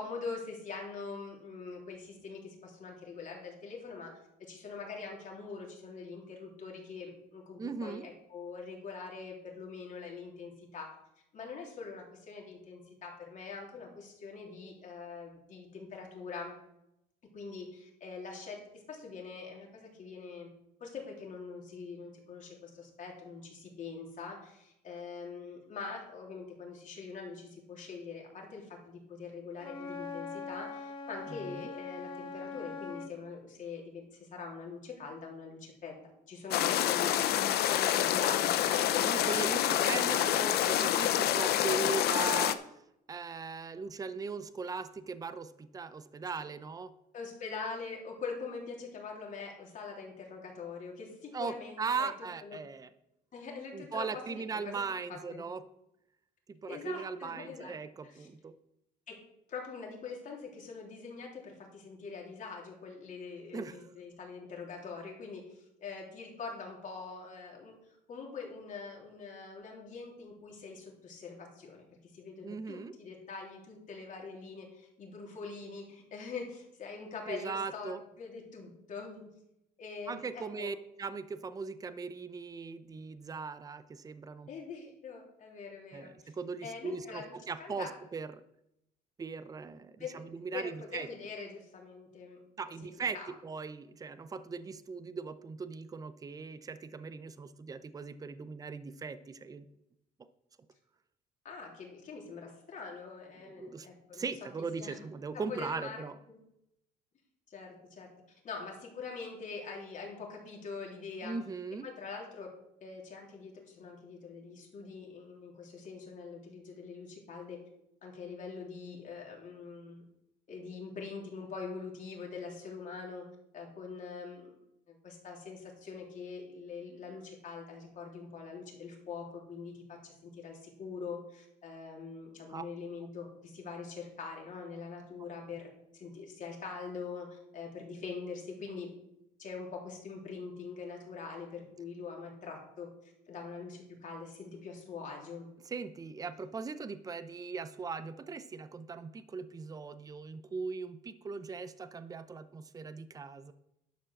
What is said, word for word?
comodo se si hanno, mhmm, quei sistemi che si possono anche regolare dal telefono, ma ci sono magari anche a muro, ci sono degli interruttori che mhmm, con cui puoi, Mh-mh. ecco, regolare perlomeno la l'intensità. Ma non è solo una questione di intensità per me, è anche una questione di ehm, di temperatura. E quindi, ehm, la scel che spesso viene è una cosa che viene forse perché non non si non si conosce questo aspetto, non ci si pensa, ehm, ma ovviamente quando si sceglie una luce si può scegliere, a parte il fatto di poter regolare l'intensità, ma anche, Mh-mh. ehm, la temperatura e quindi se una se diven se sarà una luce calda o una luce fredda. Ci sono persone Quindi magari metterei qualche tipo più a ehm, luce al neon scolastiche barra ospita ospedale, no? Ospedale o quello come piace chiamarlo a me, o sala da interrogatorio, che Oh sicuramente hai ah, tutta una eh, eh. hai Un tutta po' una alla foto di che Criminal cosa può Minds, fare. no, tipo la Criminal Esatto, Minds, esa ecco appunto. È proprio una di quelle stanze che sono disegnate per farti sentire a disagio, quelle le le sale di interrogatorio, quindi, ehm, ti ricorda un po', ehm, un comunque un un un ambiente in cui sei sotto osservazione, perché si vedono Mh-mh. tutti i dettagli, tutte le varie linee, i brufolini, se hai un capello storto Esatto. si vede tutto. Ehm, Anche come ecco diciamo i c famosi camerini di Zara che sembrano È vero, è vero, è vero. ehm, secondo gli Ehm, studi mentre siano fatti l'altra apposta strada per per diciamo Per illuminare i per poter difetti. vedere giustamente, mhmm, No, i sì, i difetti ca poi, cioè hanno fatto degli studi dove appunto dicono che certi camerini sono studiati quasi per illuminare i difetti, cioè io boh, insomma. Ah, che il che mi sembra strano, ehm, S ecco, non sì, so cioè chi uno sia dice: "Insomma devo capo del comprare però" marchio. Certo, certo. No, ma sicuramente hai hai un po' capito l'idea. E poi Mh-mh. tra l'altro, ehm, c'è anche dietro ci sono anche dietro degli studi in in questo senso, nell'utilizzo delle luci calde, anche a livello di ehm, ehm, di imprinting un po' evolutivo dell'essere umano, ehm, con, mhmm, questa sensazione che le la luce calda ricordi un po' la luce del fuoco e quindi ti faccia sentire al sicuro, ehm, diciamo un elemento che si va a ricercare, no, nella natura per sentirsi al caldo, ehm, per difendersi, quindi c'è un po' questo imprinting naturale per cui l'uomo è attratto da una luce più calda, si sente più a suo agio. Senti, e a proposito di p di a suo agio, potresti raccontare un piccolo episodio in cui un piccolo gesto ha cambiato l'atmosfera di casa?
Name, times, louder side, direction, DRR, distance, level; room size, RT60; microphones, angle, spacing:
voice 1, 0.0-10.9 11.3-16.5 17.3-20.5 20.8-36.0 36.3-39.7 39.9-40.1 47.1-52.1 52.4-52.6 53.3-54.8 55.1-55.5 56.7-57.8 58.0-58.3 59.1-59.2 59.5-67.7 68.1-71.8 72.1-79.2 79.8-80.7 84.5-86.4 86.6-87.9 90.0-90.2 90.5-92.4 92.8-93.3 101.4-104.3 104.8-105.0 105.5-106.0 106.3-106.4 107.5-108.1 108.4-111.3 111.8-112.5 112.8-117.6 118.0-120.0 120.5-123.3 123.5-124.5 124.9-135.7 135.9-138.9 139.4-145.5, left 5 dB, 50° left, -1 dB, 3.4 m, -44 dB
voice 2, 7.6-8.1 31.3-31.6 39.0-42.6 43.1-46.9 51.3-52.9 53.7-55.6 56.5-58.5 63.5-63.9 72.4-72.9 77.3-78.0 80.1-84.5 85.9-88.3 89.2-91.1 92.6-99.7 103.4-106.2 111.2-111.9 132.5-132.6 145.6-153.5, right 5 dB, 20° right, 12 dB, 0.6 m, -39 dB
Wind instrument woodwind instrument, 29.6-33.2, left 4 dB, 30° left, 1.7 m, -42 dB
sound 1, 36.5-42.6, left 12 dB, 70° left, 0.7 m, -27 dB
11.0 x 5.1 x 6.4 m, 0.82 s
cardioid pair, 110°, 17 cm